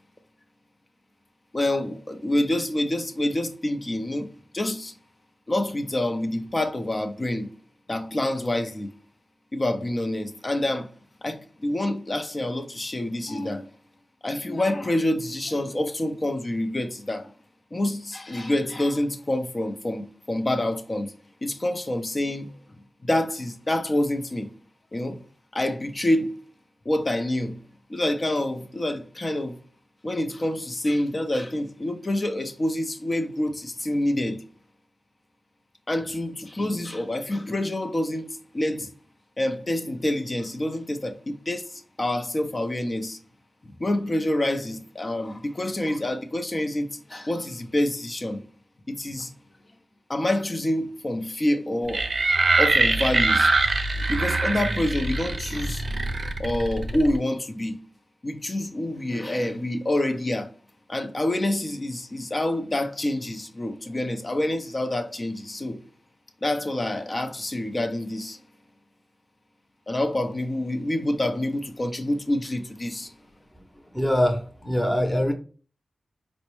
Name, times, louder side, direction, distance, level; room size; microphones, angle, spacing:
voice 1, 1.5-4.3 4.5-4.9 5.5-7.5 7.9-8.9 9.5-10.9 11.2-13.7 14.2-17.3 17.7-21.1 21.4-22.6 23.0-24.5 24.9-25.2 25.5-26.3 26.9-27.6 27.9-29.6 30.0-34.4 35.9-38.9 39.4-43.2 43.6-48.4 48.9-49.3 50.1-52.0 52.6-53.5 54.0-55.9 56.4-57.8 58.2-60.5 60.9-65.8 66.4-68.4 69.9-73.1, left 1 dB, 40° left, 0.6 m, -27 dB
sound 1, 51.9-57.2, right 3 dB, 60° right, 0.5 m, -23 dB
voice 2, 73.9-75.3, equal, 10° left, 0.8 m, -23 dB
4.2 x 2.1 x 3.0 m
cardioid pair, 40°, 0 cm